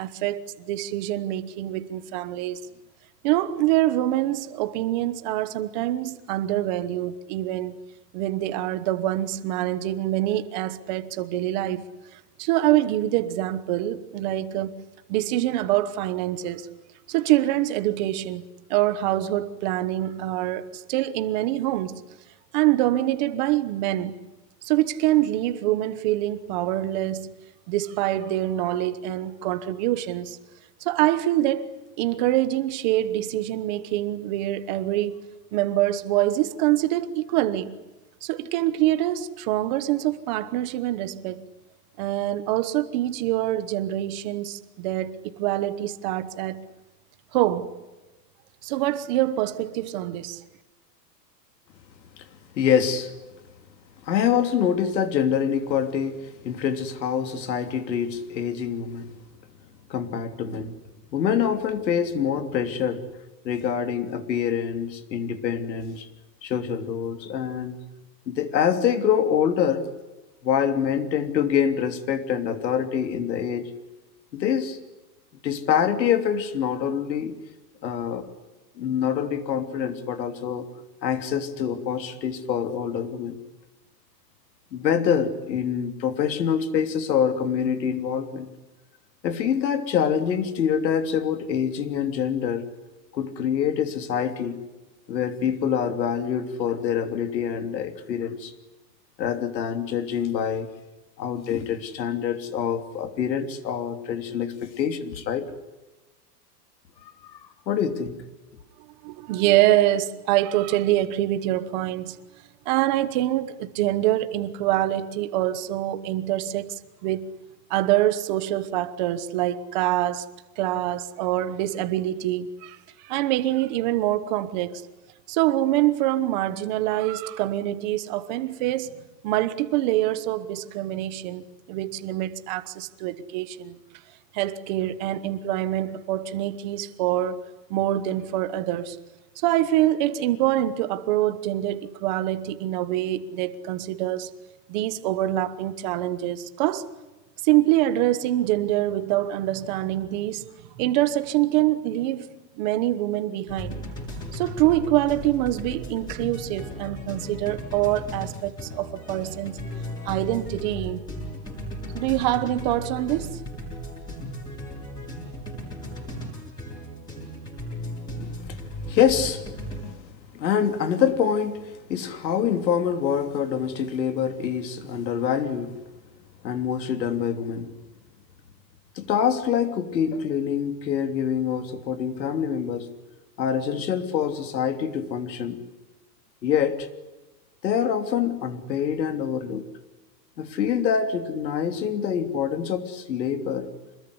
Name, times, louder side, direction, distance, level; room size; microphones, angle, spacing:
voice 1, 0.0-2.6 3.2-7.8 8.1-11.9 12.1-14.8 15.1-16.7 17.1-18.4 18.7-22.0 22.5-24.2 24.6-27.3 27.7-30.4 30.8-31.6 32.0-37.8 38.2-41.5 42.0-46.7 47.3-47.7 48.6-50.4 109.0-112.2 112.6-117.3 117.7-120.2 120.6-122.8 123.0-124.8 125.3-128.9 129.2-133.8 134.3-137.4 137.7-139.0 139.4-144.3 144.7-146.9 147.4-150.5 150.7-152.3 152.6-153.8 154.3-159.6 160.0-161.0 161.9-163.3, right 14 dB, 25° right, 1.1 m, -25 dB
voice 2, 52.5-53.1 54.0-59.1 59.9-60.7 61.1-63.0 63.4-66.1 66.4-67.8 68.3-69.9 70.4-73.7 74.3-74.8 75.4-77.3 77.8-78.2 78.8-80.7 81.0-83.4 84.7-88.5 89.2-92.7 93.1-94.6 95.1-98.5 99.2-100.7 101.2-105.5 107.0-108.2 168.2-168.6 168.9-169.5 169.8-175.7 176.4-177.7 178.9-182.9 183.4-185.6 186.4-186.9 187.6-189.7 190.4-193.7, left 8 dB, 90° left, 3.2 m, -25 dB
sound 1, 153.5-169.8, equal, 10° left, 6.8 m, -36 dB
26.5 x 21.0 x 9.8 m
supercardioid pair, 175°, 50 cm